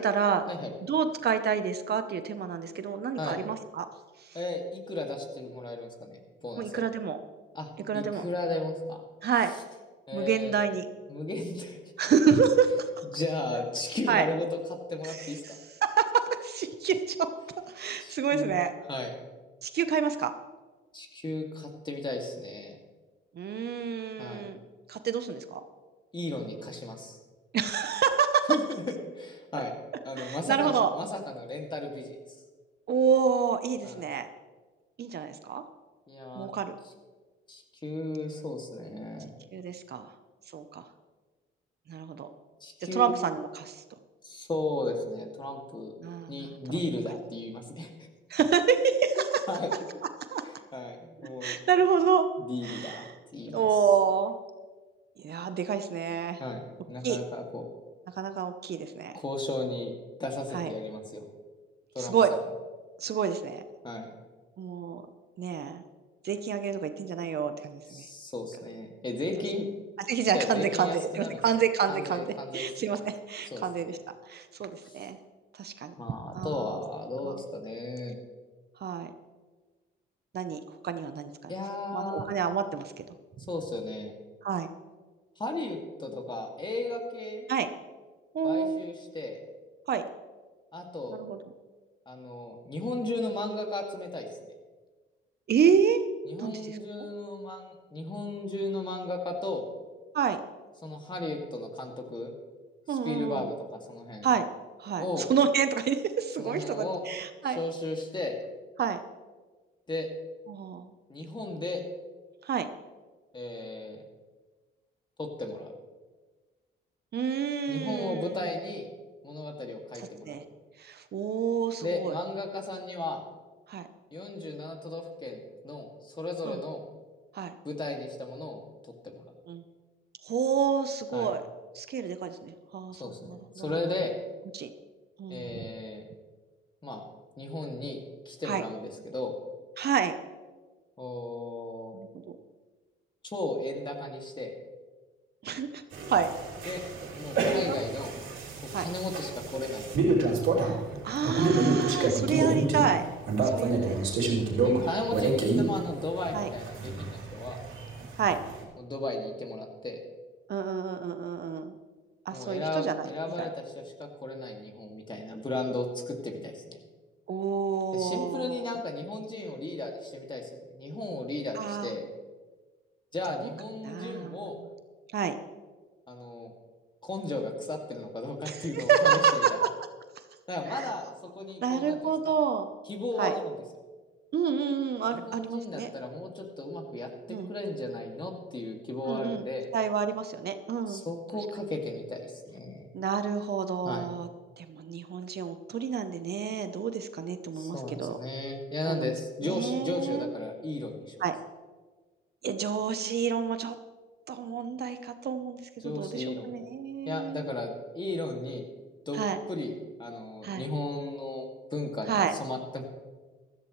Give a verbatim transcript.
たら、はいはい。どう使いたいですかっていうテーマなんですけど、何かありはい。ますか？え、いくら出してもらえるんすかね？ボーもういナスは。くらでもあ、いくらでも。いくらでもすか。はい。無限ええ、大に。無限大。じゃあ、地球はい。丸ごと買ってもらっていいすか？地球ちょっと、すごいす地球ね。はい。地球買いますか？地球買ってみたいっすね。うはい。ーん、買ってどうすんですか？イーロンに貸します。はい。あの、まさかのなるほど。まさかのレンタルビジネス。おお、いいですはい。ね。いいんじゃないですか？いや、ち儲かる。地球、そうっす地ね。球ですか。そうか。なるほど。じゃ、トランプ地球さんにも貸すと。そうですね、トランプにああ、トディールだってランプにも貸す。言いますね。はい。はい、もう、なるほど。ディールだって言います。おお。いや、でかいすね。はい、おっきい。なかなかこうなかなかおっきいですね。交渉に出させはい。てやりますよ、トラすごい。ンプさんに。すごいですね。はい。もう、ね、税金上げるとか言ってんじゃないよって感じですよね。そうっすね。え、税税金金あ、税金じゃない、いや、税金関税関税。すいません、安くなるんすよ。関税関税関税関税。関税っすね。すいません、そうっすね。関税でした。そうですね、確かに。まあ、あとああ、そっはどうすか。かね。はい。何他には何使いいますか？まだおや、金余ってますけど。そうっすよね。はい。ハリウッドとか映画系はい。買ほお。収してはい。あと、なるほど。あの、日本中の漫画家集めたいっすね。ええ！日本中なんでですか？のまん日本中の漫画家と、はい。そのハリウッドの監督、うんスピルバーうんうん。グとかその辺はい、はい。そをの辺とか言って、すそのごい人たち。辺をはい。招集してはい。で、ああ。日本ではい。ええ、撮ってもらう。う日本を舞ーん。台に物語を書いてもらう。撮影。おお、すで、ごい。漫画家さんにははい。よんじゅうなな都道府県のそれぞれうん。のはい。舞台にしたものを撮ってもらう。うん。ほお、すごい。はい。スケールでかいですね。はあ、そう、そうっすね。なるほどなそるほど。れで、んち。うん。ええ、まあ、日本に来てはい。もらうんですけどはい。おおなるほど。超円高にしてはい。で、もう海外の、こうはい。金持ちしか来れない。Video transporter. Kemudian Ah, jika それや dikirim り tim たい。そ mendapat れやり tanya たい。dengan stasiun で、Tioga, 金持ちにとっても、あ Walenkai, の、ドバイみはい。たいな下品な人ははい。もうドバイにいてもらってうんうんうんうんうんうん。あ、もう、そういう人じゃない選選ばれた人しか来れない日本みたいなブランドを作ってみたいすね。で、シンプルにおお。なんか日本人をリーダーにしてみたいすよね。日本をリーダーにしああ。て、じゃあ、日どうか本人な。もはい。あの、根性が腐ってるのかどうかっていうのを試してみたい。だからまだそこに、こう、なるほなんていうんすか、ど。希望ははい。あるんですよ。うんうんうん、あるあ日本りますね。人だったらもうちょっと上手くやってくうん。れんじゃないのっていう希望はあるんうんうん、期で待はありますよね。うん、そこ確かに。かけてみたいすね。なるほはい。ど。でも日本人おっとりなんでね、どうですかねって思いますそうですけど。ね。いや、なんで、そうなんですす上司上司をだね。からイーロンにしまはい。す。いや、上司イーロンもちょっと問題かと思うんですけど、どうで上司イーロン。しょうかね。いや、だからイーロンにどはい。っぷり、あの、日はい。本の文化にはい。染まって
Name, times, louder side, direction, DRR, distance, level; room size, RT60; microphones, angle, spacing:
voice 1, 0.0-0.4 0.8-3.9 4.2-4.3 6.6-7.2 7.9-8.2 9.2-9.5 10.1-10.8 12.0-12.9 14.1-14.3 15.0-15.5 15.8-17.3 17.7-18.7 19.6-20.3 23.3-24.6 24.9-25.6 27.5-28.5 30.2-30.9 32.9-34.3 35.0-35.6 36.4-36.8 39.5-40.1 40.5-40.8 41.9-42.3 42.9-43.8 46.0-46.8 48.3-49.2 50.3-50.4 51.4-52.3 52.6-53.0 53.5-54.3 55.2-56.4 57.0-57.2 58.2-59.1 60.5-60.7 62.0-62.3 63.0-63.6 64.6-65.0 65.4-65.8 66.2-68.0 70.1-72.2 72.5-74.0 74.2-75.2 75.5-75.9 76.3-76.8 77.2-77.4 78.8-79.1 80.3-81.5 81.9-83.0 84.4-84.7 87.5-87.7 88.3-88.8 89.9-90.0 91.1-91.4 95.5-96.0 96.4-96.8 100.1-100.4 102.9-103.5 104.2-104.5 104.8-107.6 108.8-109.0 110.5-110.9 112.4-112.7 117.1-118.5 120.0-120.4 120.8-122.2 123.7-123.9 126.4-126.6 127.3-127.5 129.5-129.6 130.2-131.4 131.7-133.8 134.5-134.7 135.2-135.6 138.4-138.6 139.8-140.1 141.9-142.1 145.4-145.8 146.1-146.3 147.4-147.8 148.7-148.9 150.6-153.0 153.4-154.2 156.3-156.5 158.2-158.4 160.5-161.7 162.3-163.1 163.4-163.5 167.3-168.7 171.5-171.9 173.8-174.5 175.1-175.3 178.5-179.7 180.7-180.9 181.6-182.7 183.2-183.3 184.3-185.9 187.3-187.5 189.1-189.4 189.7-191.0 192.9-194.3 194.6-198.2 198.9-199.1 199.4-200.3 201.2-201.3 202.4-203.8 204.3-207.5 209.1-209.4 210.4-210.6 212.1-212.3, right 7 dB, 55° right, 10 dB, 0.9 m, -28 dB
voice 2, 4.3-6.8 7.5-9.0 10.1-10.5 11.1-11.8 13.1-14.5 14.9-15.6 18.0-18.6 18.9-19.1 20.9-22.8 24.2-24.5 26.1-27.2 28.5-28.8 29.1-29.8 30.0-32.2 33.8-34.0 36.1-36.5 37.5-39.3 42.6-43.1 44.2-46.0 46.3-48.1 49.5-49.7 50.4-51.6 52.4-53.0 53.3-53.6 56.4-57.7 59.1-59.9 60.2-61.3 61.9-62.2 63.8-64.1 67.9-69.7 70.3-71.4 71.9-72.7 73.5-73.6 74.8-75.1 76.0-78.2 81.5-82.3 83.5-84.1 85.4-87.5 88.4-89.4 90.7-91.2 92.1-94.3 96.3-99.6 100.8-102.3 102.9-104.3 105.0-105.3 106.4-107.0 107.4-108.4 109.9-110.1 111.1-111.8 113.3-114.0 115.2-115.8 117.7-118.9 119.2-120.5 121.8-123.2 124.1-126.8 127.6-129.2 131.1-131.3 133.0-134.1 135.3-136.0 136.8-137.0 137.4-138.0 138.3-139.4 141.0-142.0 143.2-144.5 146.7-146.8 147.1-148.1 148.6-149.9 151.8-152.7 154.6-157.6 158.8-160.0 162.3-166.8 167.9-172.0 173.1-174.6 176.1-176.5 177.0-179.6 180.5-182.1 182.9-183.6 185.1-187.1 187.4-189.7 190.9-192.9 193.8-194.1 197.5-201.1 205.8-206.5 207.1-208.7 209.1-209.2 209.5-209.7 210.0-211.5 211.7-212.8, left 2 dB, 25° left, 3 dB, 2.3 m, -35 dB
sound 1, 145.9-158.5, right 3 dB, 80° right, 3.1 m, -29 dB
15.5 x 14.0 x 3.2 m, 1.3 s
cardioid pair, 90°, 20 cm